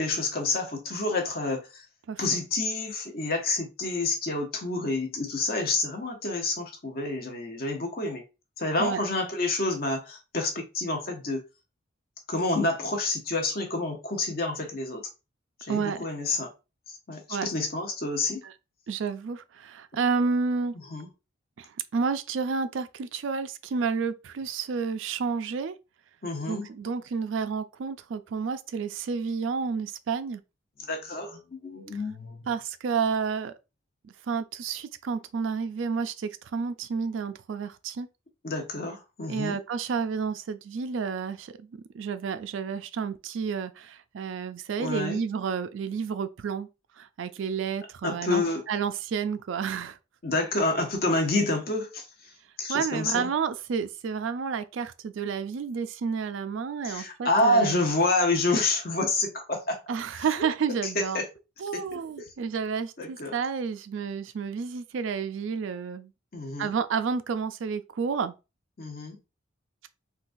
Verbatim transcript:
des choses comme ça, faut toujours être, heu, Pas faux. positif et accepter ce qu'il y a autour et t tout ça et c'est vraiment intéressant je trouvais et j'avais j'avais beaucoup aimé. Ça avait vraiment Ouais. changé un peu les choses, ma perspective en fait de comment on approche ces situations et comment on considère en fait les autres. J'avais Ouais, beaucoup aimé ça. Ouais, je sais pas ouais, ton expérience toi aussi? j'avoue. Hem, Mmh mh. Moi, je dirais interculturel, ce qui m'a le plus, heu, changé, Mmh donc mh. donc une vraie rencontre pour moi, c'était les Sévillans en Espagne. D'accord. Parce que, heu, enfin, tout de suite quand on arrivait moi j'étais extrêmement timide et introvertie D'accord. Mmh et heu, mh. quand je suis arrivée dans cette ville, heu, je j'avais j'avais acheté un petit, heu heu, vous savez les Ouais. livres, heu, les livres plans avec les lettres, heu, Un à l'anc peu à l'ancienne quoi. d'accord, un peu comme un guide un peu? Quelque Ouais, chose mais comme ça? vraiment, c'est c'est vraiment la carte de la ville dessinée à la main et en fait, Ah heu je vois, oui je je vois c'est quoi. OK, j'adore. OK. Et j'avais acheté D'accord. ça et je me je me visitais la ville, heu, Mmh mh. avant avant de commencer les cours Mmh mh.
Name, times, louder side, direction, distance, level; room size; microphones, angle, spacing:
voice 1, 0.0-1.9 2.2-8.2 8.6-11.4 12.3-15.1 15.6-16.5 16.9-18.4 20.9-21.1 26.2-26.7 30.8-32.5 38.4-39.6 44.8-45.2 48.0-48.6 50.2-52.0 52.6-53.3 56.8-59.8 60.9-61.3 61.7-61.8 62.2-62.3 63.0-63.3 66.3-66.8 68.8-69.2, left 2 dB, 50° left, 0.8 m, -28 dB
voice 2, 15.7-16.0 17.3-17.5 18.4-18.5 18.9-20.7 21.6-25.7 26.5-30.4 32.5-33.5 34.0-38.1 39.3-46.7 47.0-50.0 52.7-57.8 59.9-61.2 61.6-66.1 66.6-68.3, right 5 dB, 75° right, 0.4 m, -30 dB
3.8 x 2.3 x 2.6 m
head